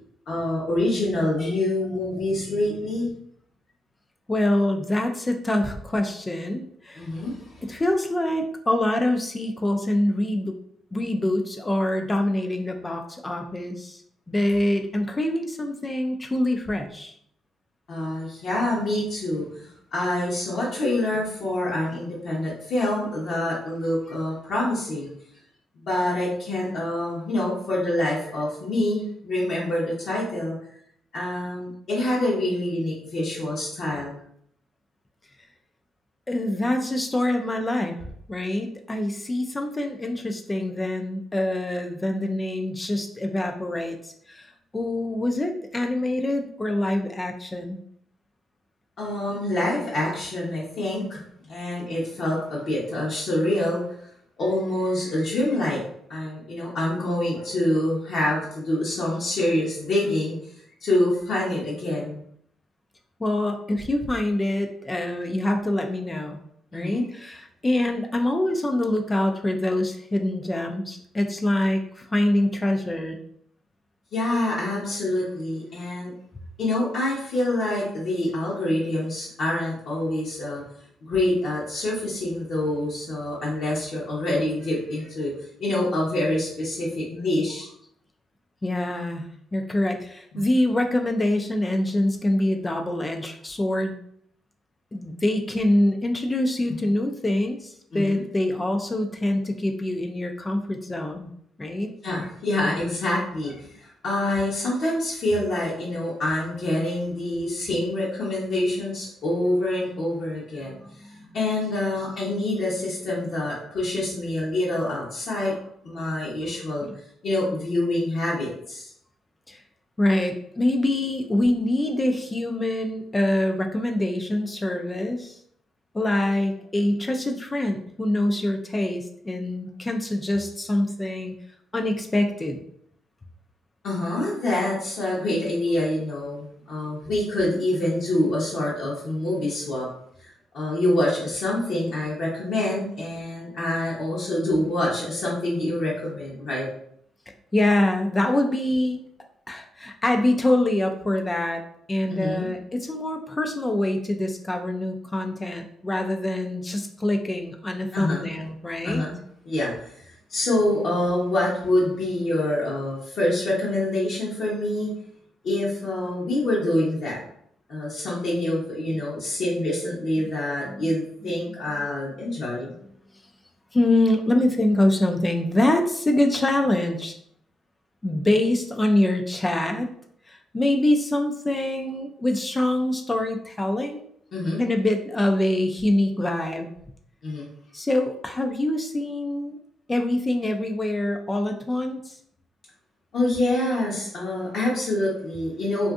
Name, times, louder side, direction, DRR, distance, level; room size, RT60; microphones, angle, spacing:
voice 1, 0.3-3.1 7.0-7.6 17.9-25.1 25.8-30.6 31.1-34.2 49.0-51.2 51.5-53.8 54.4-55.8 56.1-60.4 60.8-62.2 66.7-67.1 74.1-76.1 76.6-80.6 81.1-85.3 85.6-87.7 90.3-90.4 97.9-98.2 102.0-111.1 111.3-116.9 117.2-118.9 133.8-139.9 140.2-146.7 152.1-152.5 157.9-158.3 158.8-159.1 159.4-164.9 165.4-167.2 167.7-172.7 184.3-184.6 187.2-187.5 193.1-195.9, left 1 dB, 65° left, -6 dB, 0.8 m, -26 dB
voice 2, 4.3-7.1 7.6-10.6 10.9-14.0 14.3-17.1 36.3-38.0 38.3-47.8 63.2-66.4 66.7-73.2 88.6-93.9 94.9-101.3 101.6-101.9 111.1-111.2 119.5-119.6 120.0-125.4 125.9-131.3 131.7-132.6 147.5-149.0 149.5-151.6 151.9-159.0 170.7-170.8 173.7-177.1 178.0-179.9 180.3-184.1 184.6-186.7 187.7-189.6 189.9-192.2, left 1 dB, 20° left, 4 dB, 0.3 m, -25 dB
2.5 x 2.5 x 2.3 m, 0.67 s
cardioid pair, 90°, 0 cm